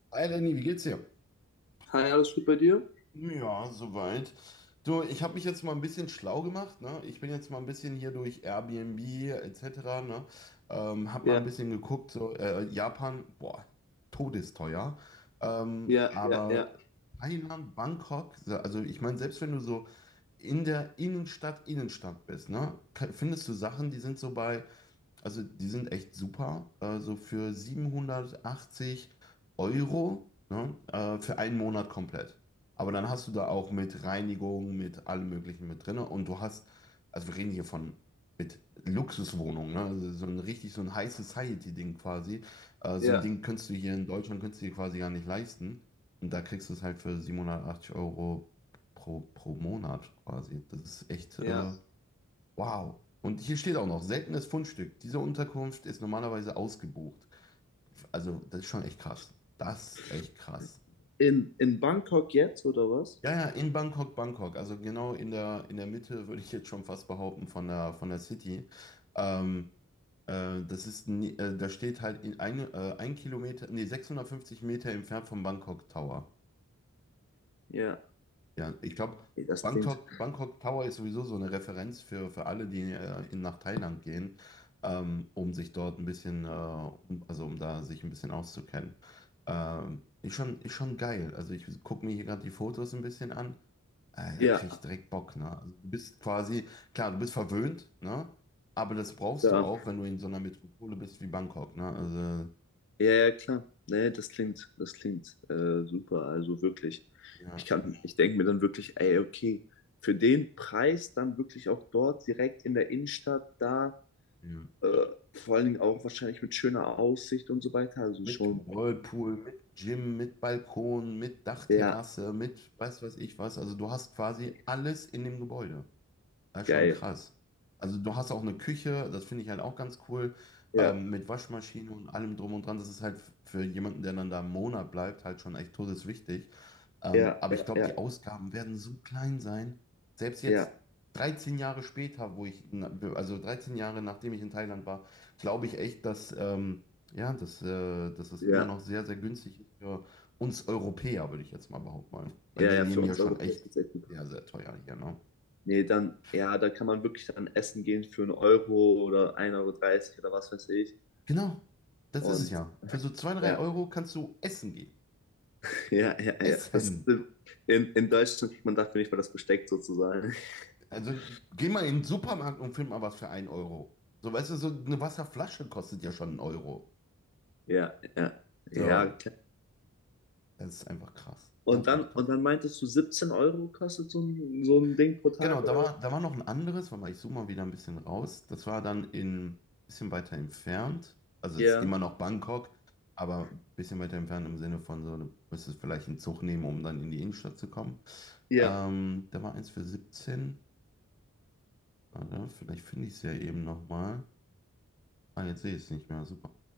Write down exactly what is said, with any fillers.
Hi Lenny, wie geht's dir? Hi, alles gut bei dir? Ja, soweit. Du, ich habe mich jetzt mal ein bisschen schlau gemacht, ne? Ich bin jetzt mal ein bisschen hier durch Airbnb et cetera, ne? Ähm, hab mal ein Ja, bisschen geguckt, so äh, Japan, boah, todesteuer. Ähm, ja, ja, ja. aber Thailand, Bangkok, so- also ich meine, selbst wenn du so in der Innenstadt, Innenstadt bist, ne? ka- Findest du Sachen, die sind so bei, also die sind echt super, äh, so für siebenhundertachtzig Euro, ne? Äh, für einen Monat komplett. Aber dann hast du da auch mit Reinigung, mit allem Möglichen mit drin. Und du hast, also wir reden hier von mit Luxuswohnungen, ne? Also so ein richtig so ein High Society-Ding quasi. Äh, so ein Ja, Ding könntest du hier in Deutschland könntest du dir quasi gar nicht leisten. Und da kriegst du es halt für siebenhundertachtzig Euro pro, pro Monat quasi. Das ist echt, äh, ja. wow. Und hier steht auch noch, seltenes Fundstück. Diese Unterkunft ist normalerweise ausgebucht. Also, das ist schon echt krass. Das ist echt krass. In, in Bangkok jetzt, oder was? Ja, ja, in Bangkok, Bangkok, also genau in der, in der Mitte, würde ich jetzt schon fast behaupten, von der, von der City. Ähm, äh, das ist, ni- äh, da steht halt in eine, äh, ein Kilometer, nee, sechshundertfünfzig Meter entfernt vom Bangkok Tower. Ja, Ja, ich glaube, ey, das klingt. Bangkok, Bangkok Tower ist sowieso so eine Referenz für, für alle, die äh, in, nach Thailand gehen, ähm, um sich dort ein bisschen, äh, um, also um da sich ein bisschen auszukennen. Ähm, ist schon, ist schon geil. Also ich gucke mir hier gerade die Fotos ein bisschen an. Äh, da krieg ich Ja, direkt Bock, ne? Also du bist quasi, klar, du bist verwöhnt, ne? Aber das brauchst du ja, auch, wenn du in so einer Metropole bist wie Bangkok, ne? Also, ja, ja, klar. Nee, das klingt, das klingt äh, super. Also wirklich. Ich ja. kann, ich denke mir dann wirklich, ey, okay, für den Preis dann wirklich auch dort direkt in der Innenstadt da, Ja. äh, vor allen Dingen auch wahrscheinlich mit schöner Aussicht und so weiter. Also Mit schon, Whirlpool, mit Gym, mit Balkon, mit ja, Dachterrasse, mit weiß was ich was. Also du hast quasi alles in dem Gebäude. Das ist schon geil. krass. Also du hast auch eine Küche, das finde ich halt auch ganz cool, Ja, ähm, mit Waschmaschine und allem drum und dran. Das ist halt für jemanden, der dann da einen Monat bleibt, halt schon echt todeswichtig. Ähm, ja, aber ich ja, glaube, die ja, Ausgaben werden so klein sein. Selbst jetzt ja, dreizehn Jahre später, wo ich, also dreizehn Jahre nachdem ich in Thailand war, glaube ich echt, dass, ähm, ja, dass, äh, dass es immer noch ja. sehr, sehr günstig ist für uns Europäer, würde ich jetzt mal behaupten wollen. Weil Ja, wir ja, für leben hier uns schon Europäer echt ist es echt super. sehr, sehr teuer hier, ne? Nee, dann, ja, da kann man wirklich dann essen gehen für einen Euro oder ein Euro dreißig oder was weiß ich. Genau, das ist es Und ja. Für so zwei drei ja, Euro kannst du essen gehen. ja, ja, ja. Das, Essen. in, in Deutschland kriegt man dafür nicht mal das Besteck sozusagen. Also geh mal in den Supermarkt und find mal was für einen Euro. So, weißt du, so eine Wasserflasche kostet ja schon einen Euro. Ja, ja, ja, So, klar. das ist einfach krass. Und Einfach dann, und krass. dann meintest du, siebzehn Euro kostet so ein, so ein Ding pro Genau, Tag, da oder? war, da war noch ein anderes, warte mal, ich zoome mal wieder ein bisschen raus. Das war dann in, ein bisschen weiter entfernt. Also es ist immer Ja, noch Bangkok, aber ein bisschen weiter entfernt im Sinne von so, du müsstest vielleicht einen Zug nehmen, um dann in die Innenstadt zu kommen. ja, Ähm, da war eins für siebzehn. Warte, vielleicht finde ich es ja eben nochmal. Ah, jetzt sehe ich es nicht mehr. Super.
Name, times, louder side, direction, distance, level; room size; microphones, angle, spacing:
voice 1, 0.1-1.1 3.2-13.7 14.1-16.6 17.2-20.1 20.4-24.9 25.2-29.3 29.6-30.2 30.5-32.3 32.8-37.9 38.4-38.6 38.8-45.8 46.2-48.4 49.0-51.8 52.6-53.0 53.2-57.4 58.0-59.3 59.6-60.8 63.2-69.7 70.3-76.3 78.6-79.3 79.6-93.6 94.2-98.3 98.8-102.5 107.4-107.6 114.4-114.7 118.2-125.9 126.5-127.2 127.8-139.7 140.2-140.6 141.1-146.8 147.1-149.5 149.8-153.6 154.1-155.2 161.3-161.6 162.1-164.9 166.4-167.0 170.9-173.9 174.2-176.8 178.7-179.1 180.6-181.4 181.7-182.0 185.4-189.5 189.9-191.1 191.4-192.7 193.2-200.6 202.1-204.2 205.4-206.5, left 2 dB, 15° left, 0.9 m, -36 dB
voice 2, 1.9-2.8 11.2-11.4 15.9-16.6 43.0-43.2 51.4-51.6 60.0-60.2 61.2-63.1 77.7-78.0 79.5-79.9 94.4-94.8 99.4-99.7 103.0-103.6 103.9-107.0 107.2-109.6 110.0-113.9 114.8-118.6 121.7-122.0 126.7-127.0 130.7-130.9 137.1-137.9 140.5-140.6 148.4-148.7 152.6-153.4 153.8-153.9 155.7-160.9 162.2-162.5 162.8-163.0 163.4-163.6 165.6-166.6 167.1-170.7 177.7-177.9 178.2-178.3 178.7-179.1 181.7-185.9 191.6-191.9 198.5-198.7, left 5 dB, 55° left, 0.5 m, -28 dB
18.0 x 6.9 x 4.2 m
head